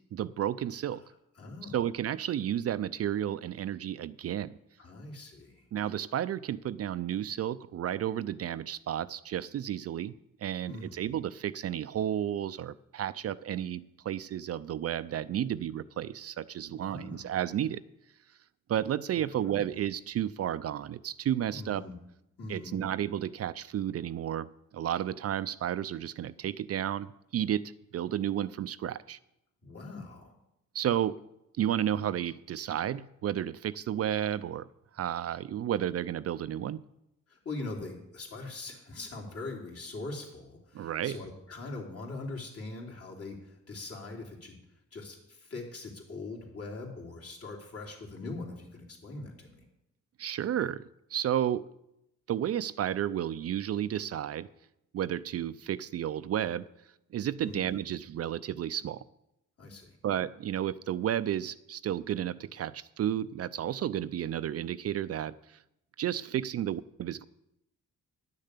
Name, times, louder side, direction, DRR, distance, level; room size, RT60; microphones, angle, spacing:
voice 1, 0.1-1.0 1.7-4.6 5.7-10.1 10.4-17.8 18.7-21.8 22.5-29.2 30.7-31.2 31.6-34.7 34.9-36.8 40.7-41.2 50.2-50.8 51.1-51.7 52.3-54.5 54.9-56.7 57.1-59.0 60.0-65.6 66.0-67.2, right 10 dB, 50° right, 14 dB, 0.4 m, -32 dB
voice 2, 1.4-1.8 4.8-5.6 10.7-11.2 16.7-17.3 19.4-19.6 21.5-22.0 22.4-22.8 29.6-30.3 37.3-44.6 44.9-49.7 57.4-57.8 59.6-60.0, left 3 dB, 50° left, 0 dB, 3.1 m, -42 dB
10.5 x 6.7 x 8.3 m, 0.84 s
cardioid pair, 105°, 30 cm